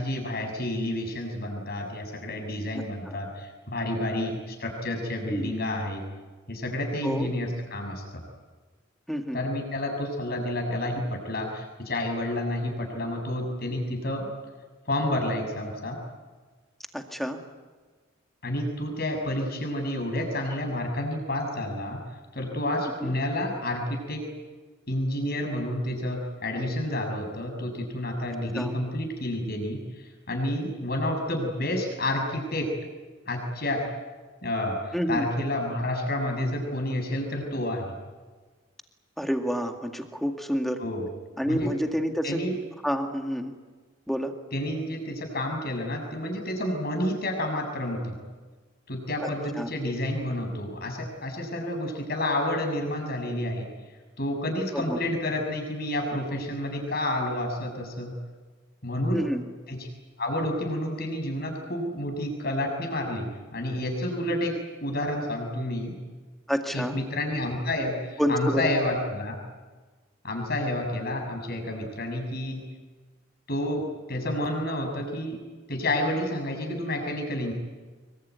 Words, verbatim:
जी बाहेरचे एलिव्हेशन्स बनतात, या सगळ्या डिझाइन बनतात, भारी-भारी स्ट्रक्चरच्या बिल्डिंगा आहेत. हे सगळं ते हो. इंजिनिअरचं काम असतं. हं, हं. तर मी त्याला तो सल्ला दिला, त्यालाही पटला. त्याच्या आई-वडिलांनाही पटला. मग तो त्याने तिथं फॉर्म भरला एक्झामचा अच्छा. आणि तो त्या परीक्षेमध्ये एवढ्या चांगल्या मार्कांनी पास झाला, तर तो आज हं, हं. पुण्याला आर्किटेक्ट इंजिनिअर म्हणून त्याचं ॲडमिशन झालं होतं. तो तिथून आता डिग्री अच्छा. कंप्लीट केली त्यानी आणि one of the best architect आजच्या अ, हं, हं. तारखेला महाराष्ट्रामध्ये जर कोणी असेल तर तो आहे. अरे वाह! म्हणजे खूप सुंदर हो. आणि म्हणजे म्हणजे त्यांनी त्याचं त्यांनी हां, हं, हं. बोला. त्यांनी जे त्याचं काम केलं ना, ते म्हणजे त्याचं मनही त्या कामात रमतं. तो त्या अच्छा. पद्धतीचे डिझाइन बनवतो. अशा अशा सर्व गोष्टी त्याला आवड निर्माण झालेली आहे. तो कधीच हो, हो. कंप्लेंट करत नाही, की मी या प्रोफेशनमध्ये का आलो असं-तसं. म्हणून हं, हं. त्याची आवड होती म्हणून त्यांनी जीवनात खूप मोठी कलाटणी मारली आणि याचंच उलट एक उदाहरण सांगतो मी. अच्छा. एक मित्राने आमचा हे कोणचं आमचा बरं? हेवा केला आमचा हेवा केला आमच्या एका मित्राने, की तो त्याचं म्हणणं होतं, की त्याचे आई-वडील सांगायचे, की "तू मेकॅनिकल इंजिनिअर"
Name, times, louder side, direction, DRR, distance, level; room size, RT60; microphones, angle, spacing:
voice 1, 0.0-6.0 6.5-8.2 9.3-14.3 14.8-16.0 18.4-22.0 22.3-24.2 24.9-32.7 33.3-33.9 34.4-37.9 40.8-41.1 41.5-41.7 42.2-42.5 44.5-48.1 48.9-53.7 54.2-58.1 58.8-59.2 59.7-59.9 60.2-64.5 64.8-66.0 66.7-69.4 70.2-72.6 73.5-75.4 75.7-77.5, left 1 dB, 50° left, 3 dB, 6.7 m, -30 dB
voice 2, 2.7-3.2 5.3-5.5 7.0-7.3 9.1-9.4 16.9-17.4 23.0-23.1 28.5-28.7 34.9-35.3 39.2-40.8 41.4-42.4 42.8-43.5 44.1-44.3 49.2-49.3 49.6-49.7 54.7-55.0 59.1-59.4 66.5-67.0 68.2-68.7, equal, ahead, 4 dB, 2.1 m, -28 dB
25.5 x 23.0 x 9.5 m, 1.4 s
head